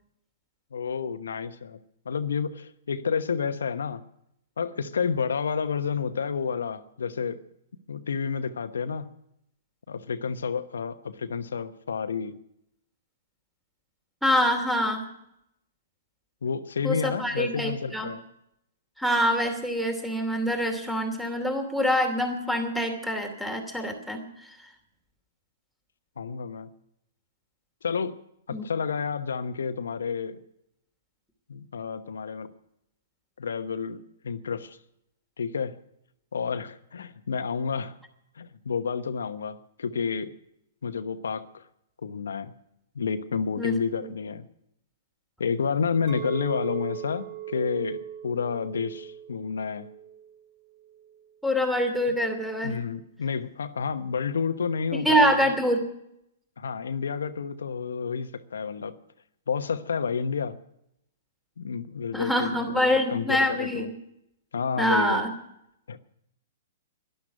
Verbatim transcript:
Oh nice यार। मतलब ये एक तरह से वैसा है ना। अब इसका एक बड़ा वाला वर्जन होता है वो वाला, जैसे टीवी में दिखाते हैं ना, अफ्रीकन सव अफ्रीकन सफारी। हाँ हाँ, वो सेम वो ही है ना, सफारी वैसे ही टाइप का। कंसेप्ट है। हाँ वैसे ही है, सेम अंदर रेस्टोरेंट्स है, मतलब वो पूरा एकदम फन टाइप का रहता है, अच्छा रहता है। खाऊंगा मैं। चलो, अच्छा लगा यार जान के तुम्हारे अ, तुम्हारे ट्रैवल इंटरेस्ट। ठीक है। और मैं आऊँगा, भोपाल तो मैं आऊँगा, क्योंकि मुझे वो पार्क घूमना है, लेक में बोटिंग भी बिल्कुल। करनी है। एक बार ना मैं निकलने वाला हूँ ऐसा कि पूरा देश घूमना है। पूरा वर्ल्ड टूर कर दे बस। हम्म, नहीं अ- हाँ, वर्ल्ड टूर तो नहीं होगा इंडिया का लेकिन टूर। हाँ, इंडिया का टूर तो हो हो ही सकता है। मतलब बहुत सस्ता है भाई इंडिया, रिलेटिव हाँ वर्ल्ड में वर्ल्ड में कंपेयर करें अभी। तो। हाँ वही। हाँ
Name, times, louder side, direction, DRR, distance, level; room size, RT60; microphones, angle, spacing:
voice 1, 0.7-1.8 2.0-4.0 4.6-7.4 7.9-9.1 9.9-12.3 16.4-18.2 26.2-26.7 27.8-28.1 28.5-30.4 31.5-32.5 33.4-34.8 35.4-35.8 36.3-38.0 38.4-40.3 40.8-41.6 42.0-42.5 42.9-44.4 45.4-49.9 52.6-55.5 56.6-58.9 59.5-60.5 61.6-63.9 64.5-65.2 65.9-66.0, left 6 dB, 75° left, 11 dB, 1.0 m, -30 dB
voice 2, 14.2-15.1 16.8-18.1 19.0-24.6 28.5-28.6 43.6-43.8 51.4-52.8 55.0-55.8 62.1-63.9 64.8-65.3, equal, ahead, 5 dB, 2.7 m, -25 dB
Chink clink, 46.1-50.4 50.8-51.2, right 10 dB, 40° right, 1.9 m, -39 dB
12.0 x 11.5 x 8.9 m, 0.79 s
hypercardioid pair, 120°, 0 cm